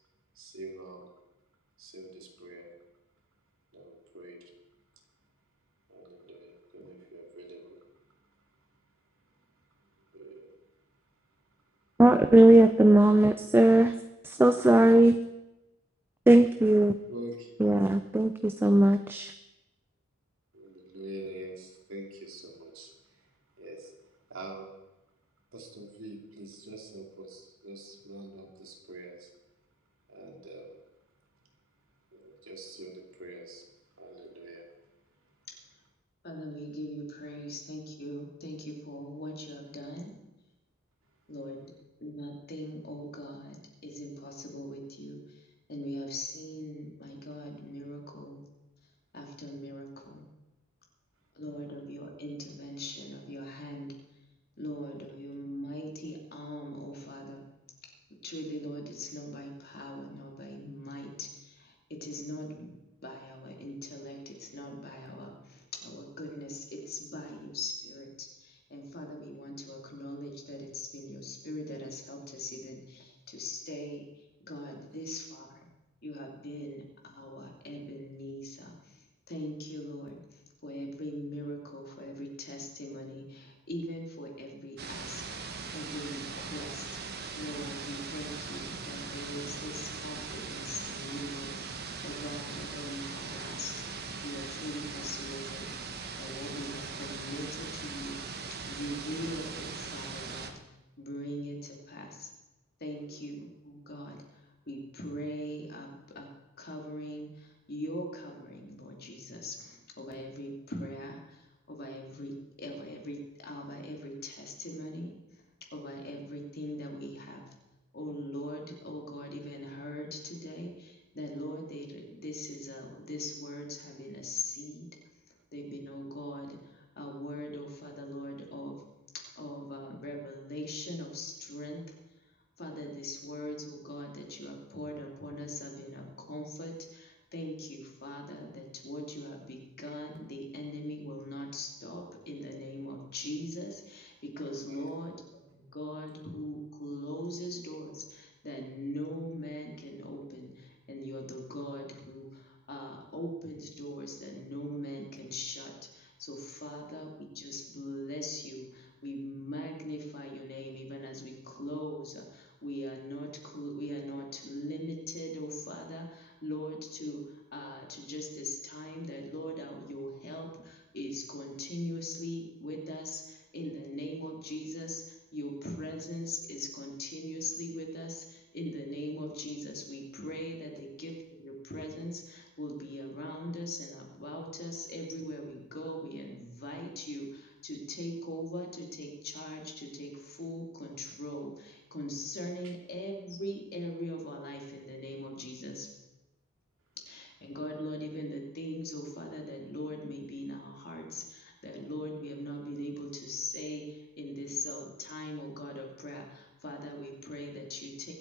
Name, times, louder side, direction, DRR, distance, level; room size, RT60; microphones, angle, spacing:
voice 1, 0.3-1.1 1.8-2.7 3.7-4.5 5.9-7.8 10.1-10.5 17.1-17.5 20.5-23.3 23.6-24.7 25.5-29.3 30.1-30.8 32.1-33.6 34.0-34.7 35.2-35.3 103.0-103.2 144.6-144.9 156.8-156.9, right 1 dB, 90° right, 1 dB, 2.7 m, -45 dB
voice 2, 12.0-13.9 14.2-15.2 16.3-17.0 17.6-19.3, right 1 dB, 10° right, 9 dB, 0.4 m, -19 dB
voice 3, 36.2-40.1 41.3-41.7 42.0-48.4 49.1-50.2 51.3-54.0 54.6-57.4 57.8-75.7 76.0-85.2 85.7-87.0 87.3-98.2 98.7-102.3 102.8-106.3 106.6-115.4 115.7-117.4 117.9-124.9 125.5-128.8 129.1-131.8 132.6-195.9 197.1-208.1, left 1 dB, 50° left, 1 dB, 2.7 m, -41 dB
sound 1, 84.8-100.5, right 4 dB, 50° right, 1.2 m, -40 dB
23.5 x 8.1 x 4.6 m, 0.98 s
head